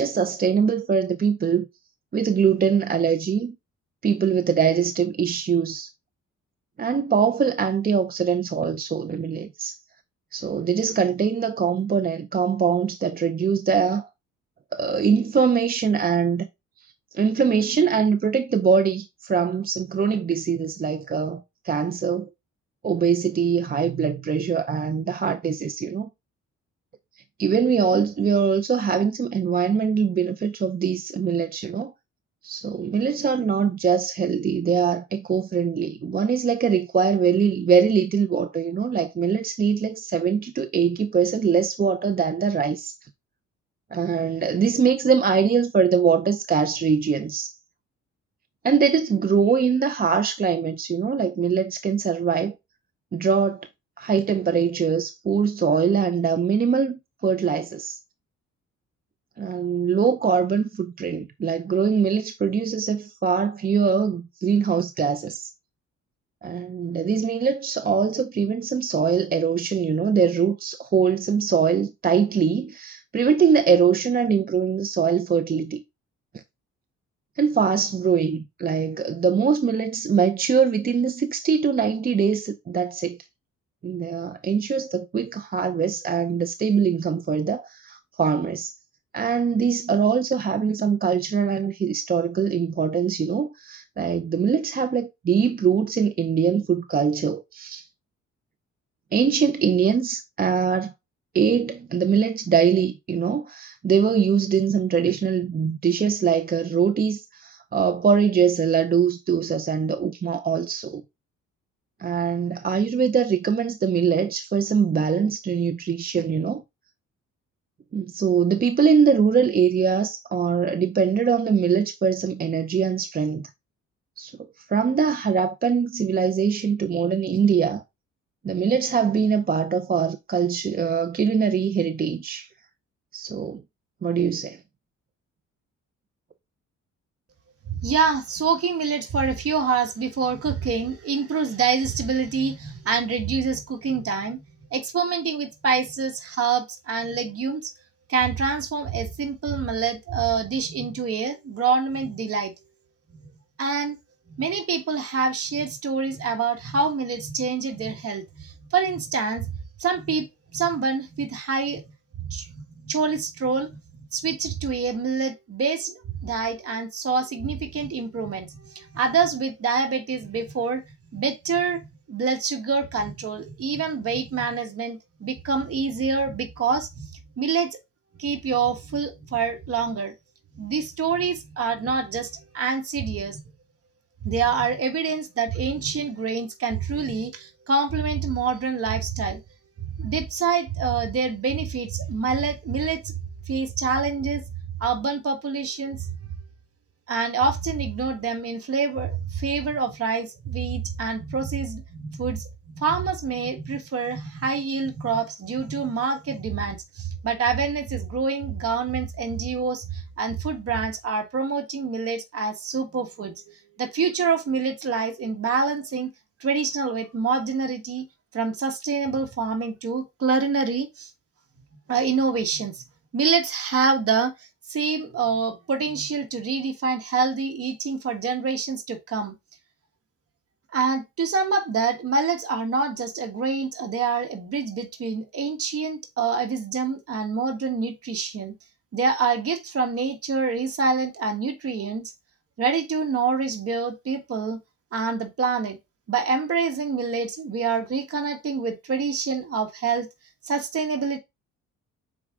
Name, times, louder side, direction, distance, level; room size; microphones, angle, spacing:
voice 1, 0.0-1.7 2.1-3.5 4.0-5.9 6.8-9.8 10.3-14.1 14.7-16.5 17.1-22.3 22.8-26.1 27.4-31.9 32.4-42.9 43.9-47.6 48.6-52.6 53.1-53.7 54.0-58.0 59.4-65.5 66.4-75.8 77.4-83.2 83.8-88.7 89.1-97.9 99.1-100.9 101.3-111.0 112.0-116.6 117.9-123.5 124.2-124.3 124.7-127.8 128.4-132.5 133.1-133.6 134.0-134.6, right 7 dB, 30° right, 0.6 m, -22 dB
voice 2, 137.7-144.4 144.7-147.7 148.1-152.5 153.6-154.0 154.4-159.5 159.8-160.3 160.5-161.8 162.2-163.8 164.1-170.8 171.1-177.1 177.4-177.8 178.2-180.1 180.5-183.4 184.2-189.4 189.8-193.1 193.5-194.4 194.8-196.3 197.1-202.5 202.7-216.1 216.4-218.1 218.3-221.1 221.9-222.8 223.1-229.3 230.7-238.5 238.9-242.1 242.6-244.6 244.9-245.8 246.1-250.1 250.4-251.2, right 5 dB, 50° right, 1.5 m, -26 dB
6.2 x 4.8 x 3.6 m
cardioid pair, 90°, 30 cm